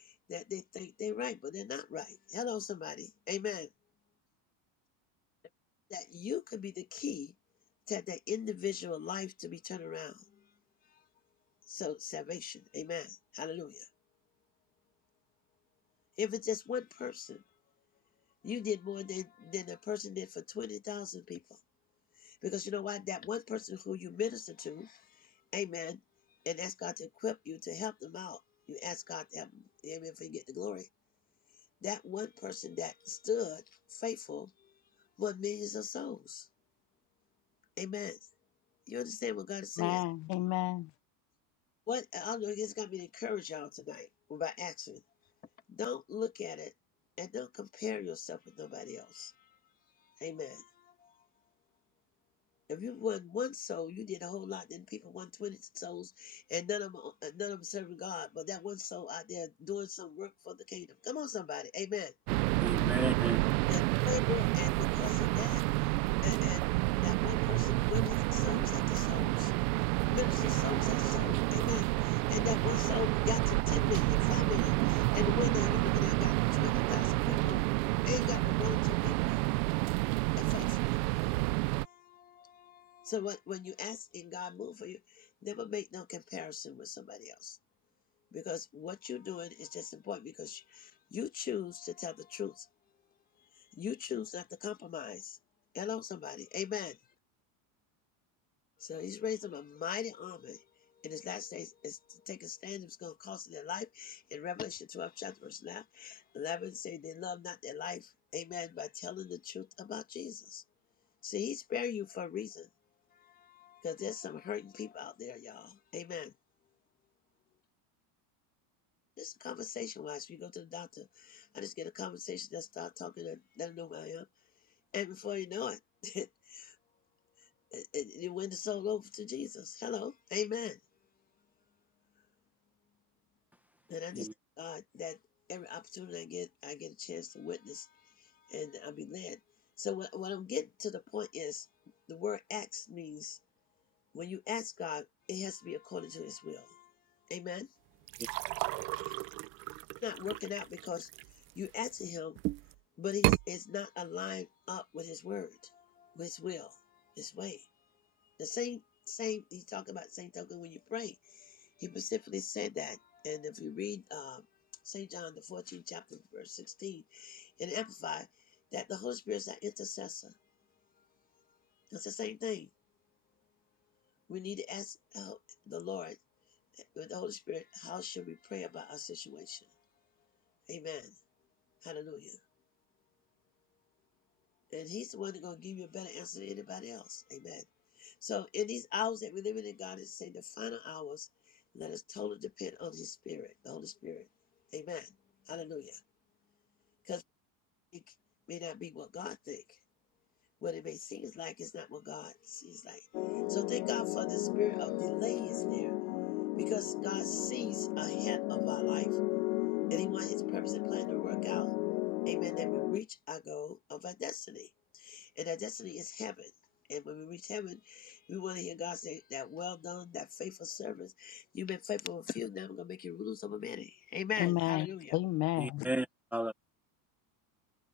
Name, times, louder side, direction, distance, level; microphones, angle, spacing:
voice 1, 0.3-3.7 5.9-7.3 7.9-10.1 11.7-13.7 16.2-17.4 18.4-21.4 22.4-24.9 25.5-26.0 26.5-28.4 28.7-29.5 29.8-30.8 31.8-33.6 34.0-34.5 35.2-36.4 37.8-38.2 38.9-40.0 41.9-45.0 45.8-46.7 47.2-49.3 50.2-50.6 52.7-62.1 63.7-65.6 66.2-66.6 67.0-69.5 70.1-71.8 72.3-76.3 76.6-77.6 78.1-78.8 79.0-79.3 80.4-80.8 81.7-81.8 83.0-85.0 85.4-87.5 88.3-90.6 91.1-92.5 93.8-95.3 95.7-96.9 98.9-100.6 101.0-102.0 102.3-108.0 108.3-110.6 111.2-112.6 113.8-116.3 119.2-121.0 121.5-124.2 124.9-125.8 126.0-126.3 127.7-130.8 133.9-134.3 134.6-135.2 135.5-137.8 138.5-139.4 139.8-141.6 142.1-143.4 144.1-146.6 147.3-147.7 150.0-151.1 151.6-152.3 153.0-155.5 156.2-156.7 157.2-157.6 158.4-158.8 159.1-161.1 161.8-163.0 163.2-164.4 164.9-166.0 166.3-168.3 168.7-170.2 171.9-172.7 174.3-175.4 175.7-176.1 177.0-179.6 180.7-181.0 181.8-182.2 184.7-187.6 188.2-191.3 191.7-194.2 194.7-195.1 195.5-195.9 197.1-197.2 198.5-199.6 200.6-203.0 203.5-205.9 206.6-209.1 209.9-211.7 212.3-214.7 215.1-216.5 216.9-217.8 218.3-225.1, left 8 dB, 20° left, 1.5 m, -39 dB
voice 2, 39.8-40.9 224.4-224.9 225.1-225.9, left 18 dB, 40° left, 0.8 m, -31 dB
sound 1, 62.3-81.9, right 23 dB, 85° right, 0.7 m, -29 dB
voice 3, 62.6-63.4 134.2-134.3 225.6-226.1 226.3-226.5, right 1 dB, 5° right, 0.7 m, -34 dB
sound 2, 148.1-151.9 152.4-152.7 153.1-153.4, right 19 dB, 30° right, 0.4 m, -34 dB
sound 3, 203.1-213.0, left 22 dB, 75° left, 1.2 m, -34 dB
cardioid pair, 170°, 45 cm